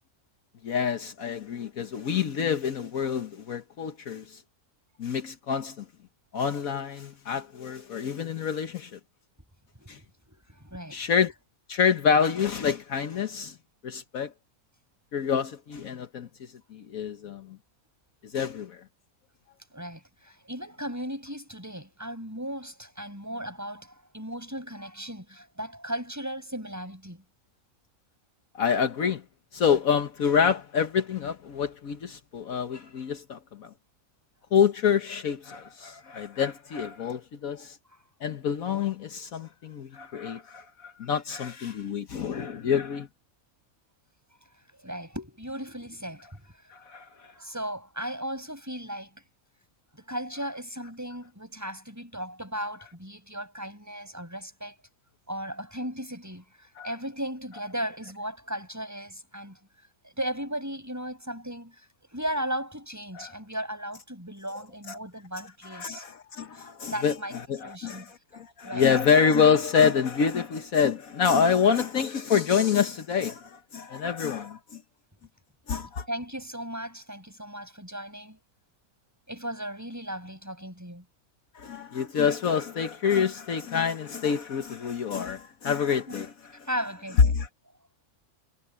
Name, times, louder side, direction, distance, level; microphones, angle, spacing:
voice 1, 0.6-4.4 5.0-5.8 6.3-9.0 9.9-10.0 10.9-11.3 11.7-13.5 13.8-14.3 15.1-16.3 16.7-17.6 18.3-18.8 28.6-29.2 29.5-33.7 34.5-37.8 38.2-43.1 46.7-47.1 56.8-56.9 63.1-63.3 64.9-65.0 65.7-68.0 68.3-74.8 75.7-76.1 81.5-86.3 87.3-87.5, left 7 dB, 70° left, 1.5 m, -27 dB
voice 2, 9.8-11.1 19.7-27.2 37.9-38.0 44.7-46.5 47.3-49.2 49.9-54.7 55.3-59.6 60.0-66.0 66.5-68.1 68.6-68.9 75.8-78.4 79.3-81.0 85.1-85.2 86.1-86.2 86.5-87.3, equal, 10° right, 6.5 m, -36 dB
omnidirectional pair, 1.5 m